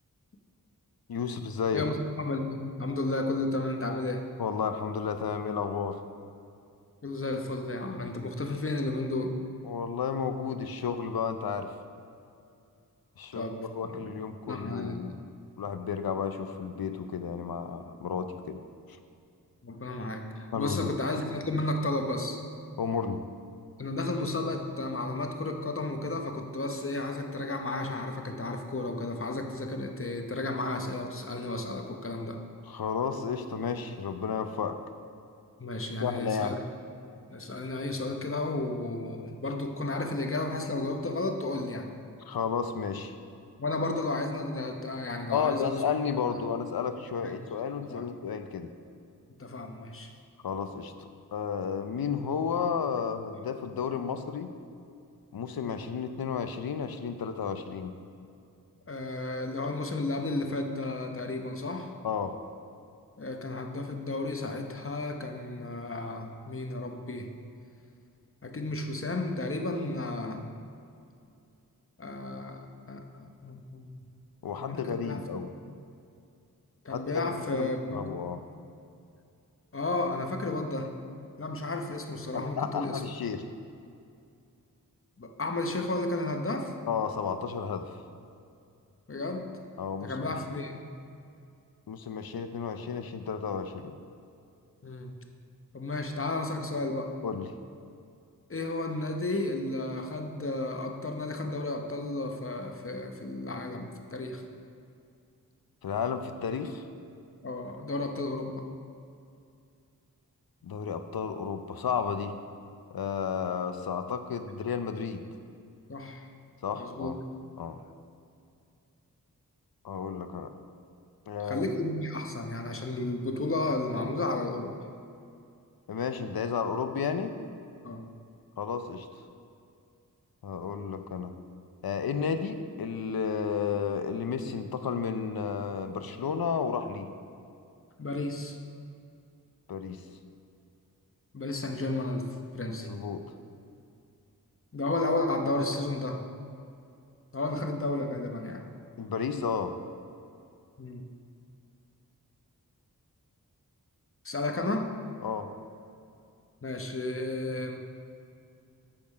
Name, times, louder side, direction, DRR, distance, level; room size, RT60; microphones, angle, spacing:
voice 1, 1.1-1.9 4.4-6.0 9.6-11.8 13.2-15.2 15.6-18.6 20.5-20.9 22.8-23.2 32.6-34.8 36.0-36.6 42.2-43.1 45.3-48.7 50.4-54.5 55.3-57.9 62.0-62.4 74.4-75.5 76.9-78.4 82.3-83.5 86.9-88.0 89.8-90.3 91.9-93.9 97.2-97.5 105.8-106.9 110.6-112.3 112.9-115.2 116.6-117.2 117.6-117.8 119.8-120.5 121.3-121.7 125.9-127.4 128.6-129.1 130.4-131.3 131.8-137.1 139.7-140.0 142.8-143.2 149.0-149.8 155.2-155.5, left 6 dB, 75° left, 9 dB, 0.6 m, -32 dB
voice 2, 1.7-4.2 7.0-9.4 13.3-13.6 13.8-14.1 14.5-15.0 19.6-22.4 23.8-32.4 35.6-36.6 37.3-41.9 43.6-45.8 47.2-47.3 47.9-48.0 49.4-50.1 58.9-61.9 63.2-67.3 68.4-70.4 72.0-74.0 74.6-75.2 76.8-78.1 79.7-80.9 81.4-83.0 85.2-86.7 89.1-89.5 90.0-90.8 94.8-95.1 95.7-97.1 98.5-104.4 107.4-108.7 115.9-116.3 116.8-117.1 121.4-124.7 127.8-128.0 138.0-138.6 141.3-142.9 144.7-146.2 147.3-148.6 150.8-151.1 154.2-154.9 156.6-157.8, left 2 dB, 35° left, 4 dB, 0.9 m, -33 dB
8.6 x 4.3 x 6.3 m, 2.5 s
cardioid pair, 45°, 36 cm